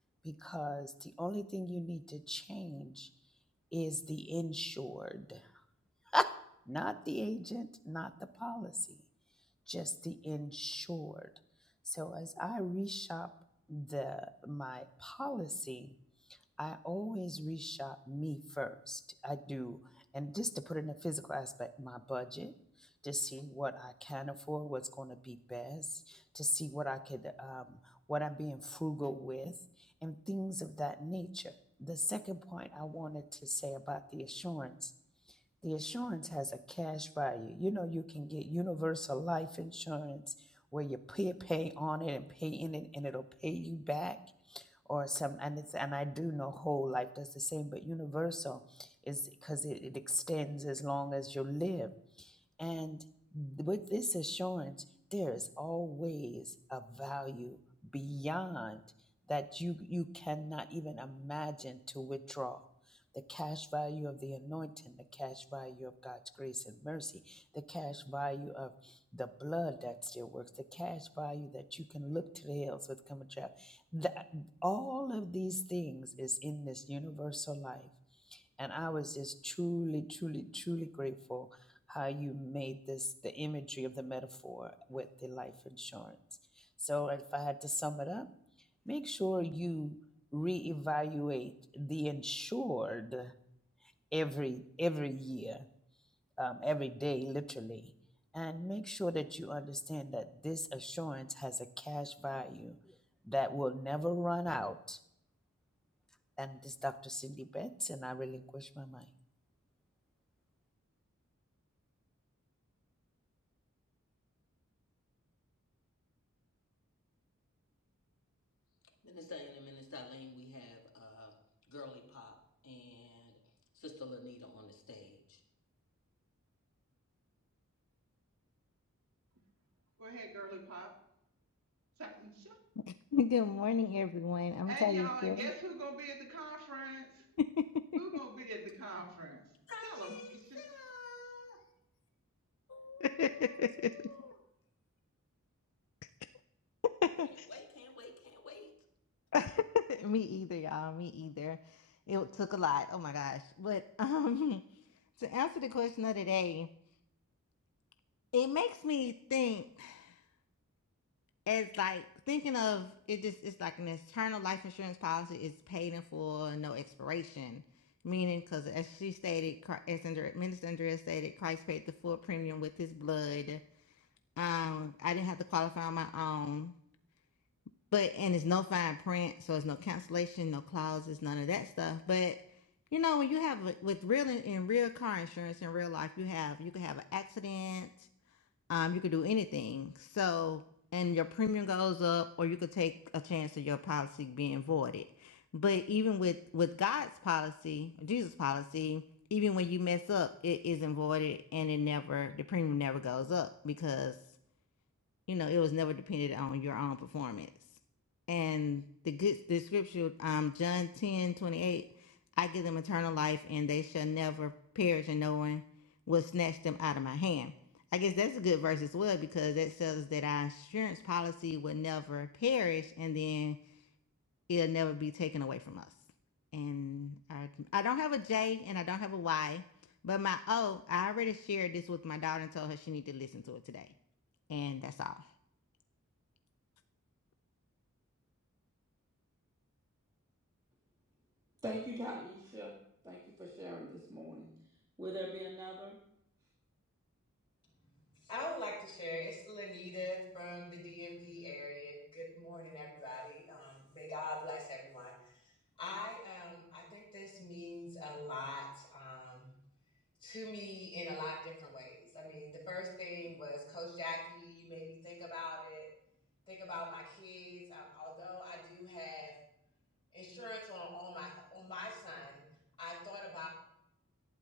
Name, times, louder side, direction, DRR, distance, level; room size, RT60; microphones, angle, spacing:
voice 1, 0.2-3.1 3.7-5.5 6.1-6.3 6.7-9.0 9.7-11.3 11.9-13.3 13.7-16.0 16.6-19.8 20.1-22.5 22.8-31.5 31.8-34.9 35.6-40.2 40.7-44.2 44.5-51.9 52.2-53.0 53.3-54.8 55.1-57.6 57.9-58.8 59.3-62.6 62.9-77.9 78.3-81.6 81.9-86.2 86.6-88.3 88.9-90.0 90.3-93.3 94.1-95.7 96.4-97.9 98.3-103.0 103.2-105.0 106.4-109.1, equal, 5° left, 9 dB, 0.6 m, -39 dB
voice 2, 119.0-121.4 121.7-122.4 122.6-123.4 123.7-125.4 139.7-141.7 142.7-144.4 147.2-148.7, left 3 dB, 75° left, 3 dB, 2.3 m, -49 dB
voice 3, 130.0-130.9 132.0-132.5 134.7-137.2 138.0-139.4 139.8-140.1 140.5-140.6, right 2 dB, 85° right, 1 dB, 3.0 m, -43 dB
voice 4, 133.1-135.5 137.4-138.0 143.2-143.3 147.0-147.5 149.3-154.6 155.2-156.7 158.3-160.2 161.5-167.6 168.0-173.6 174.4-176.7 177.9-182.4 182.9-187.9 188.7-190.6 190.9-199.0 199.3-204.2 205.3-207.5 208.3-215.6 216.1-217.5 217.9-223.6 224.5-225.9 226.5-229.6 230.0-233.9 234.5-235.3, left 7 dB, 90° left, 12 dB, 0.4 m, -34 dB
voice 5, 241.6-242.7 243.0-244.5 245.0-246.0, equal, 15° right, -3 dB, 1.9 m, -43 dB
voice 6, 248.2-255.5 255.8-259.5 260.2-265.9 266.5-269.3 270.1-272.4 272.8-273.5, left 2 dB, 25° left, -4 dB, 6.7 m, -44 dB
17.5 x 11.5 x 3.8 m, 0.74 s
head